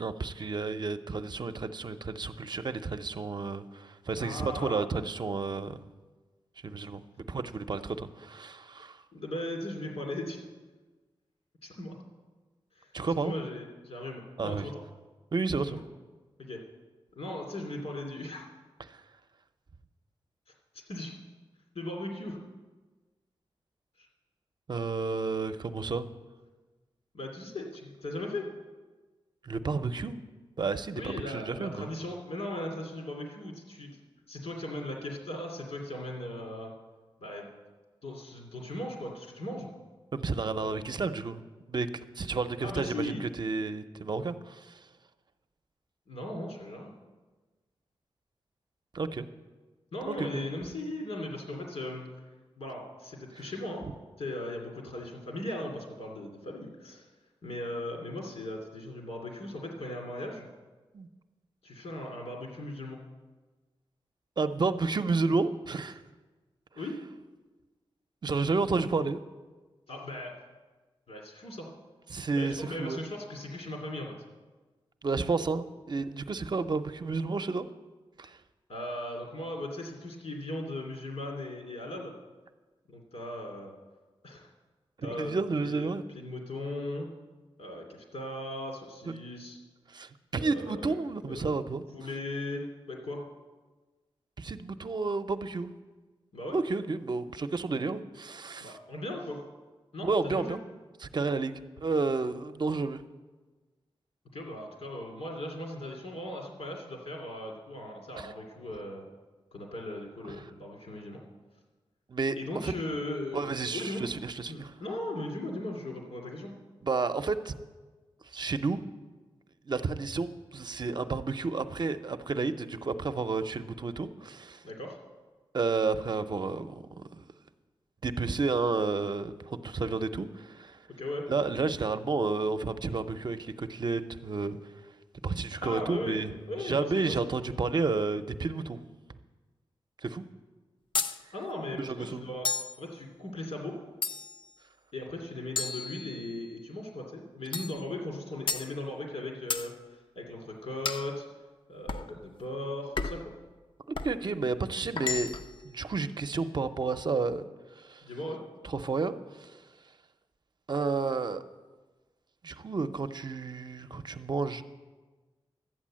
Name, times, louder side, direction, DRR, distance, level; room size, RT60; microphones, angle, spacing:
voice 1, 0.0-5.8 6.6-7.0 7.3-9.0 12.9-13.3 14.4-14.7 15.3-15.8 18.9-19.0 24.7-26.1 29.4-30.2 30.6-31.9 40.1-41.4 41.7-41.9 42.2-44.8 48.9-49.3 50.1-50.4 53.4-53.5 60.9-61.1 64.4-66.0 68.2-69.2 72.1-73.0 75.0-77.7 78.2-78.4 85.0-86.0 89.1-89.2 89.9-91.8 94.4-95.7 96.5-98.8 100.0-100.6 101.0-103.0 108.2-108.3 110.4-110.5 112.1-112.7 113.3-114.7 116.8-117.5 118.2-118.8 119.6-124.6 125.5-126.7 127.1-127.2 128.0-130.8 131.3-134.6 135.2-136.3 136.6-138.8 140.0-140.2 141.7-142.3 153.9-155.3 155.6-157.4 157.7-158.0 158.6-159.6 160.7-161.4 162.4-164.6, right 4 dB, 50° right, 10 dB, 0.7 m, -31 dB
voice 2, 4.1-4.8 9.1-10.4 11.6-12.0 12.8-12.9 13.2-14.8 15.6-15.8 16.4-16.6 17.1-18.4 20.9-21.1 21.7-22.4 24.0-24.1 27.1-28.4 30.9-34.0 34.3-36.7 37.2-37.5 38.0-39.7 40.6-40.7 42.6-43.2 46.1-46.9 49.9-52.1 52.6-53.8 54.2-57.0 57.4-60.5 61.6-63.0 66.7-67.0 69.9-70.3 71.1-71.7 72.4-74.2 78.7-82.1 82.9-83.7 84.2-84.5 85.0-87.1 87.6-89.6 90.3-91.0 91.3-91.6 91.9-93.2 96.3-96.6 98.6-99.4 99.9-100.6 104.3-109.1 109.5-111.2 112.3-114.0 114.5-116.5 124.6-125.0 131.0-131.3 135.6-136.2 136.5-137.2 141.3-142.5 142.8-143.8 144.9-151.3 151.7-153.3 158.0-158.4, left 1 dB, 85° left, 1 dB, 2.7 m, -38 dB
sound 1, 140.9-141.2 142.4-142.8 144.0-144.5 145.6-146.5 147.5-147.8 148.5-148.7 149.5-149.7 150.8-151.1 151.9-152.1 153.0-153.3 153.9-154.2 155.0-155.6, left 5 dB, 55° left, 0.5 m, -33 dB
12.5 x 8.4 x 7.5 m, 1.3 s
wide cardioid pair, 90°, 10 cm